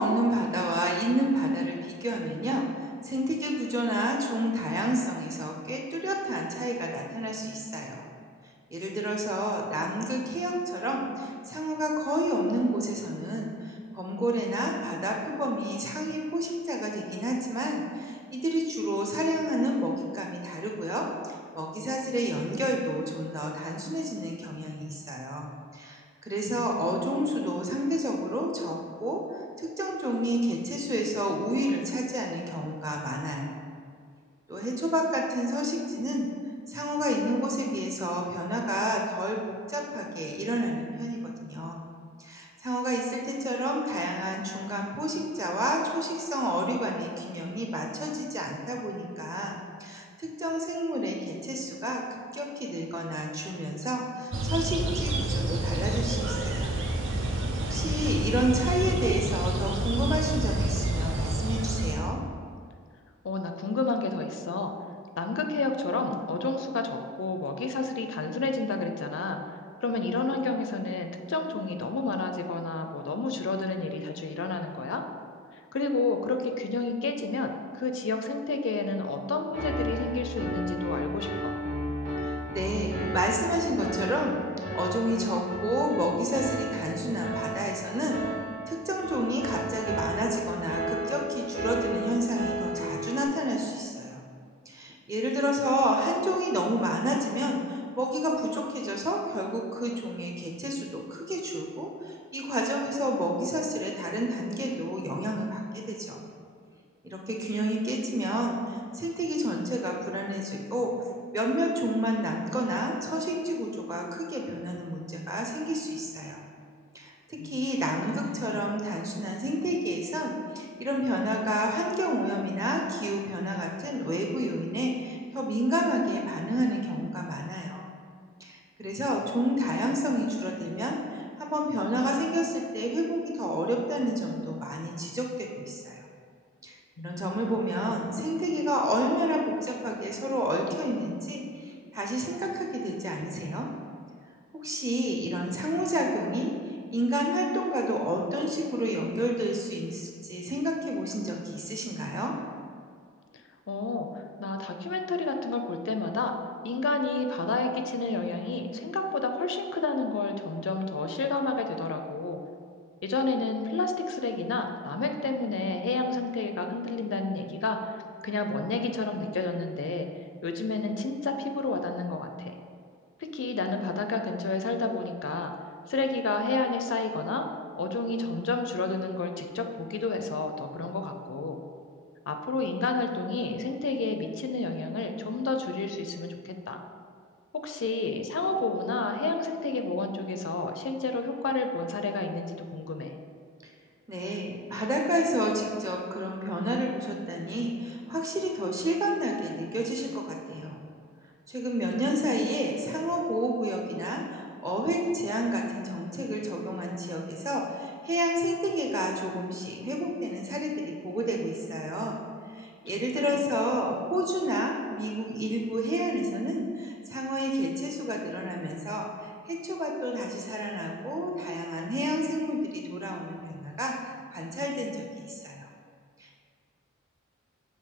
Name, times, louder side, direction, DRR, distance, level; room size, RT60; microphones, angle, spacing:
voice 1, 0.0-8.1 8.7-33.6 34.5-36.3 36.7-41.8 42.2-56.8 57.6-62.2 82.2-88.2 88.7-94.2 94.7-106.3 107.0-110.9 111.3-116.4 116.9-127.9 128.4-136.1 136.6-136.8 137.0-143.7 144.5-152.3 194.1-200.8 201.5-212.2 212.5-225.7 226.2-226.4, equal, 15° right, 1 dB, 0.6 m, -30 dB
voice 2, 26.5-27.0 57.7-58.0 58.4-58.9 63.2-64.7 65.2-69.4 69.8-75.0 75.7-81.6 117.4-117.6 118.1-118.6 137.0-137.4 137.8-138.3 153.7-156.4 156.6-162.4 163.0-170.1 170.4-172.5 173.3-175.5 175.9-177.5 177.8-181.6 182.3-186.8 187.6-193.1 212.9-213.4, left 3 dB, 70° left, 7 dB, 0.4 m, -30 dB
sound 1, 54.3-61.9, right 1 dB, 70° right, 0.6 m, -28 dB
Piano, 79.5-93.3, right 1 dB, 35° right, 1.0 m, -34 dB
6.6 x 3.0 x 5.0 m, 2.1 s
head